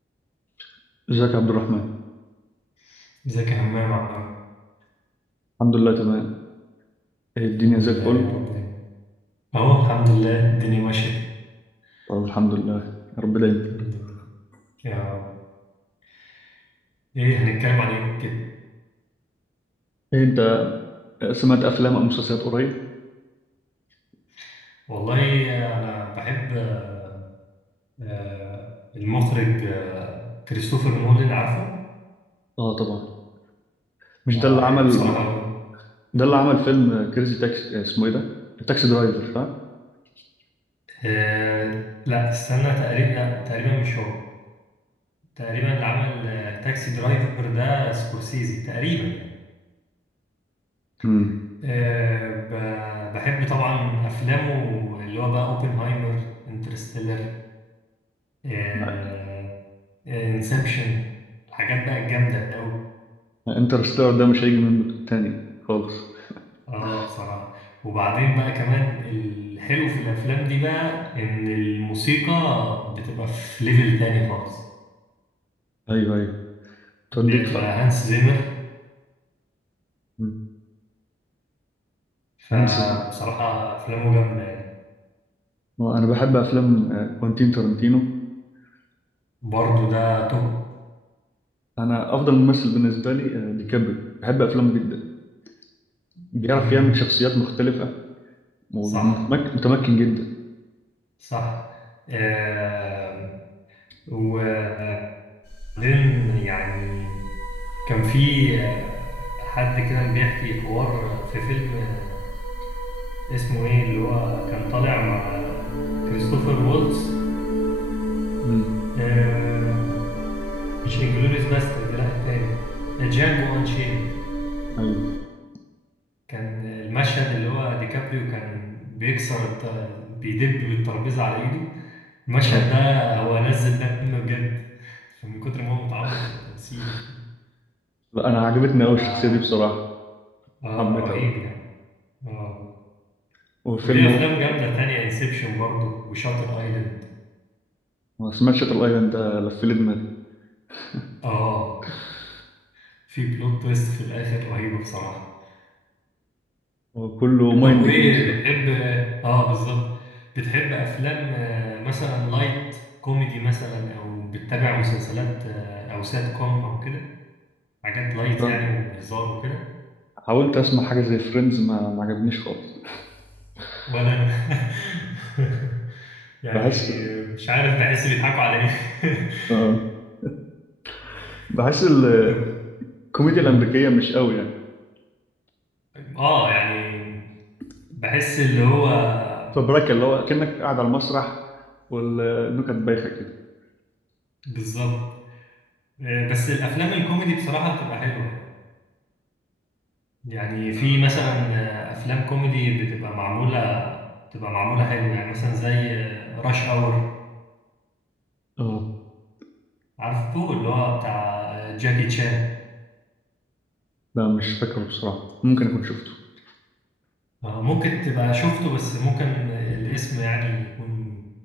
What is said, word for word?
ازيك يا عبد الرحمن؟ ازيك يا همام عامل ايه؟ الحمد لله تمام. إيه الدنيا الحمد زي لله يا الفل؟ رب دايما. اهو الحمد لله الدنيا ماشية. طب الحمد لله، يا رب دايما. الحمد لله. يا رب. ايه هنتكلم عن ايه كده؟ إيه انت سمعت افلام او مسلسلات قريب؟ والله انا بحب آه، المخرج آه، كريستوفر نولان عارفه؟ اه طبعا. مش ده اه اللي بحبه عمل بصراحة أوي. ده اللي عمل فيلم كريزي تاكسي، اسمه ايه ده؟ التاكسي درايفر، صح؟ آه لا استنى تقريبا لا تقريبا مش هو. تقريبا اللي عمل آه، تاكسي درايفر ده سكورسيزي تقريبا يعني. امم. آه، ب- بحب طبعا افلامه اللي هو بقى اوبنهايمر، انترستيلر، انسبشن، الحاجات بقى الجامده قوي. انترستيلر ده مش هيجي منه تاني خالص. اه بصراحه. وبعدين بقى كمان الحلو في الافلام دي بقى ان الموسيقى بتبقى في ليفل تاني خالص. ايوه ايوه. توديك ف... بتبقى هانس زيمر. مم. هانس. فبصراحه افلامه جامده يعني. انا بحب افلام آه، كوانتين تارانتينو. برضو ده توب. انا افضل ممثل بالنسبه لي آه، ديكابريو، بحب افلامه جدا. بيعرف يعمل امم. شخصيات مختلفه صح. ومتمكن جدا. صح. آه وبعدين يعني كان في آه، حد كده بيحكي حوار في فيلم آه، اسمه ايه اللي هو كان طالع مع كريستوفر وولتز. مم. آه، مش انجلوريس باسترد، لا التاني جانجو انشيند. ايوه. كان المشهد اللي هو ديكابريو كان بيكسر الت- بيدب بالترابيزة على ايده. المشهد اه. ده هو نزل دم بجد، فمن كتر ما هو متعمق في التمثيل وكده. لا انا عجبتني قوي ف الشخصيه دي بصراحه. اه حبيتها قوي. رهيب يعني. اه. وليه وفيلم. افلام جامده تانية، انسبشن برضه وشاتر ايلاند. ما سمعتش شاتر ايلاند ده، لف لي دماغي. اه في بلوت تويست في الاخر رهيبه بصراحه. وكله طب مايند جيمز وايه بقى. بتحب؟ اه بالظبط. بتحب افلام آه، مثلا لايت كوميدي مثلا، او بتتابع مسلسلات آه، او سات كوم او كده، حاجات لايت يعني ف- وبهزار وكده؟ حاولت اسمع حاجه زي فريندز، ما ما عجبنيش خالص. ولا انا. بحس. يعني مش عارف، بحس بيضحكوا على ايه. اه. بحس طب. الكوميديا مم. الامريكيه مش قوي يعني. اه يعني بحس اللي هو فبراكه اللي هو كأنك قاعد على المسرح والنكت بايخه كده. بالظبط. آه، بس الافلام الكوميدي بصراحه بتبقى حلوه يعني. يعني في مثلا آه، افلام كوميدي بتبقى معموله بتبقى معموله حلو، يعني مثلا زي راش اور. اه. عارفه اللي هو بتاع آه، جاكي تشان. لا مش فاكره بصراحه، ممكن اكون شفته. آه، ممكن تبقى شفته، بس ممكن الاسم يعني يكون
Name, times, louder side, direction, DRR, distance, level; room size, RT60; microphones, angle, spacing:
voice 1, 1.1-1.8 5.6-6.3 7.4-8.2 12.1-12.9 13.2-13.6 20.1-20.8 21.2-22.8 32.6-33.0 34.3-35.2 36.1-38.2 38.7-39.5 51.0-51.3 58.7-58.9 63.5-65.4 65.7-66.3 66.8-67.1 75.9-76.3 77.1-77.7 80.2-80.3 82.5-83.0 85.8-88.0 91.8-94.0 94.2-95.0 96.3-97.9 98.7-100.2 118.4-118.7 124.8-125.0 132.4-132.6 136.0-136.4 136.8-137.0 138.1-139.8 140.8-141.3 143.6-144.5 148.2-150.0 150.7-151.0 151.8-152.4 157.0-158.2 168.4-168.6 170.3-172.5 172.8-173.0 173.6-174.0 176.5-177.1 179.5-179.8 180.2-180.3 180.8-182.4 183.1-184.5 189.6-191.3 191.9-193.1 200.8-200.9 208.6-208.8 214.1-215.2 215.4-216.0, left 1 dB, 10° left, 5 dB, 0.4 m, -20 dB
voice 2, 2.9-4.2 7.6-8.7 9.5-11.1 13.7-14.2 14.8-15.3 16.2-16.5 17.1-18.3 24.4-24.6 24.9-27.2 28.0-31.7 34.3-35.4 40.9-41.8 42.0-44.2 45.4-49.3 51.6-57.3 58.4-59.5 60.0-61.1 61.5-62.7 66.7-74.6 77.1-78.4 82.4-84.6 89.4-90.5 96.2-96.3 96.5-96.9 98.8-99.1 101.2-101.5 102.1-103.3 104.1-105.0 105.8-107.2 107.9-112.2 113.3-117.1 118.9-120.0 120.8-122.5 123.0-124.1 126.3-134.5 134.8-137.2 139.0-139.4 140.6-141.6 142.2-142.5 143.8-147.0 151.2-151.7 152.8-155.2 157.6-162.6 163.0-167.0 167.8-169.6 173.9-179.6 181.2-181.5 182.3-182.6 183.3-183.5 185.9-187.2 187.9-189.6 194.4-195.0 196.0-198.4 200.2-204.0 204.3-207.0 210.0-212.4 217.4-221.2, left 1 dB, 35° left, 0 dB, 0.9 m, -23 dB
sound 1, 105.4-125.2, equal, 55° left, 1.0 m, -29 dB
10.0 x 3.4 x 4.1 m, 1.2 s
head